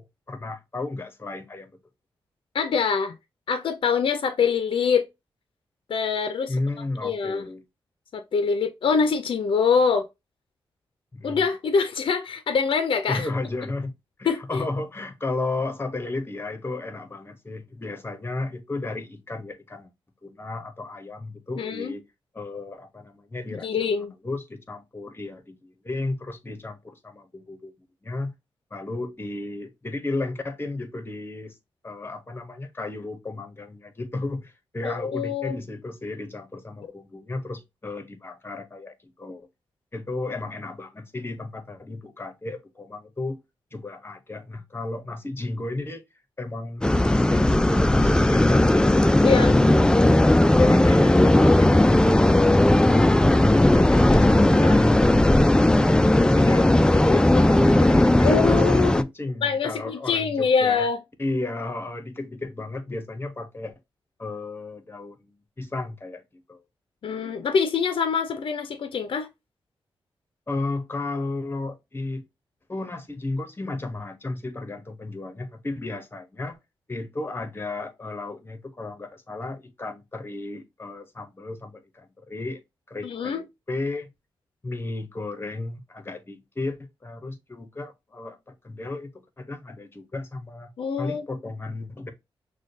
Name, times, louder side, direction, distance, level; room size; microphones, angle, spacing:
voice 1, 0.0-1.7 6.5-7.6 11.1-11.5 13.1-13.9 14.2-19.9 20.2-22.0 22.3-23.9 24.2-27.7 28.0-28.3 28.7-31.6 31.8-39.5 39.9-43.4 43.7-46.0 46.4-53.2 53.5-55.9 56.2-60.8 61.2-63.7 64.2-66.6 67.2-67.3 70.5-72.2 72.7-76.6 76.9-82.6 82.9-84.1 84.6-90.7 91.0-92.1, left 2 dB, 25° left, 0.9 m, -33 dB
voice 2, 2.5-3.2 3.5-5.1 5.9-6.5 7.0-7.4 8.1-10.1 11.2-13.3 14.2-14.6 21.6-21.9 23.6-24.1 34.8-35.6 49.2-49.6 58.2-58.9 59.4-61.0 67.0-69.3 83.0-83.4 90.8-91.2, left 5 dB, 65° left, 0.5 m, -24 dB
sound 1, 46.8-59.0, left 1 dB, 10° left, 0.3 m, -17 dB
6.2 x 2.2 x 2.6 m
cardioid pair, 60°, 9 cm